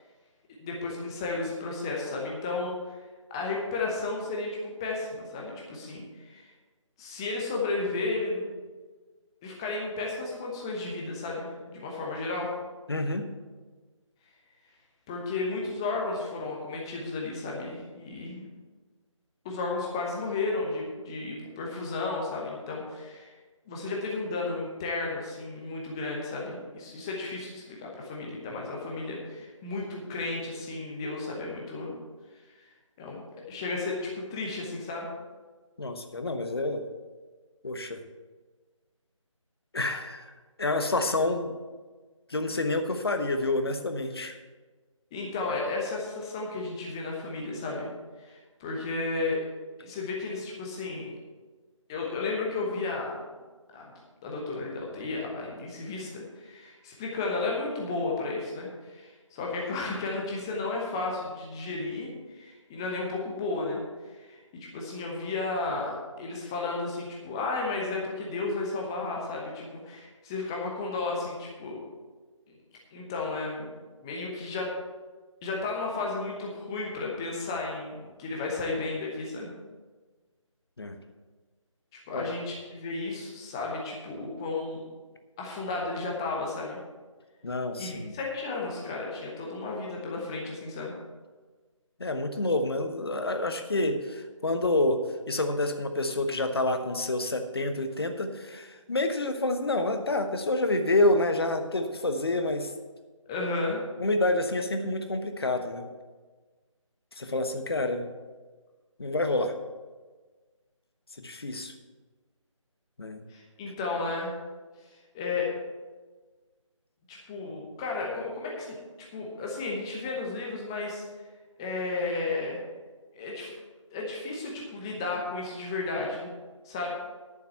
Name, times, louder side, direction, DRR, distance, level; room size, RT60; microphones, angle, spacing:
voice 1, 0.6-3.0 3.3-6.5 7.0-8.5 9.4-12.5 15.1-18.5 19.4-23.3 23.7-31.9 33.0-33.2 33.5-35.1 45.1-47.9 48.2-49.4 49.8-51.1 51.9-53.1 53.7-53.9 54.2-63.8 64.2-71.8 72.5-72.6 72.9-73.7 74.0-74.7 75.4-79.5 81.9-84.8 85.4-86.8 87.8-90.9 103.3-103.8 113.3-114.4 115.1-115.5 117.1-118.8 119.1-121.0 121.6-122.6 123.1-123.5 123.9-126.3 126.6-126.9, left 3 dB, 10° left, -2 dB, 0.9 m, -33 dB
voice 2, 12.9-13.2 35.8-36.9 37.6-38.0 39.7-40.3 40.6-41.5 42.3-44.4 80.8-81.0 82.1-82.2 87.4-88.1 92.0-95.0 95.3-102.7 104.0-105.9 107.2-108.1 109.0-109.5 111.2-111.7 113.0-113.2, left 2 dB, 50° left, 7 dB, 1.1 m, -28 dB
11.0 x 5.8 x 7.9 m, 1.4 s
figure-of-eight pair, 160°, 17 cm